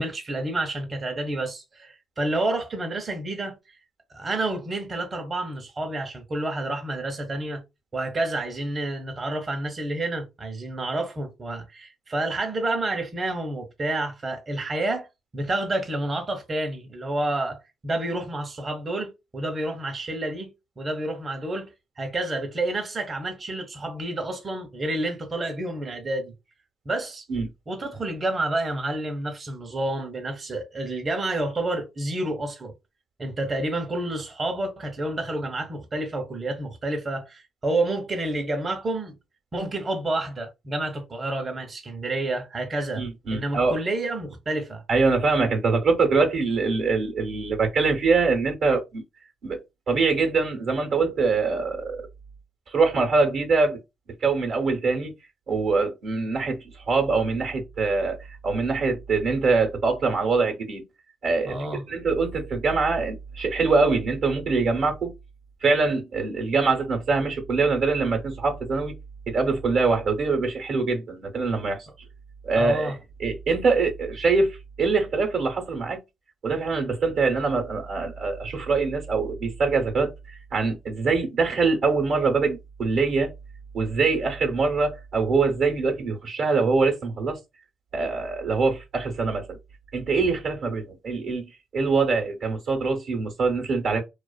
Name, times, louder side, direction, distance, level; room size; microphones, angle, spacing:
voice 1, 0.0-3.6 4.1-7.6 7.9-15.1 15.3-20.5 20.8-26.3 26.9-27.2 27.7-32.7 33.2-39.2 39.5-43.0 43.3-44.8 61.4-61.8 72.5-73.0, right 2 dB, 35° right, 0.7 m, -29 dB
voice 2, 43.0-43.8 44.9-49.0 49.4-49.6 49.9-52.0 52.7-53.8 54.2-55.1 55.5-58.2 58.4-60.8 61.2-61.6 61.9-65.1 65.6-68.9 69.3-71.8 72.4-76.0 76.4-80.1 80.5-83.3 83.7-87.4 87.9-89.6 89.9-94.0, right 4 dB, 70° right, 0.8 m, -24 dB
2.4 x 2.3 x 2.2 m
supercardioid pair, 65°, 0 cm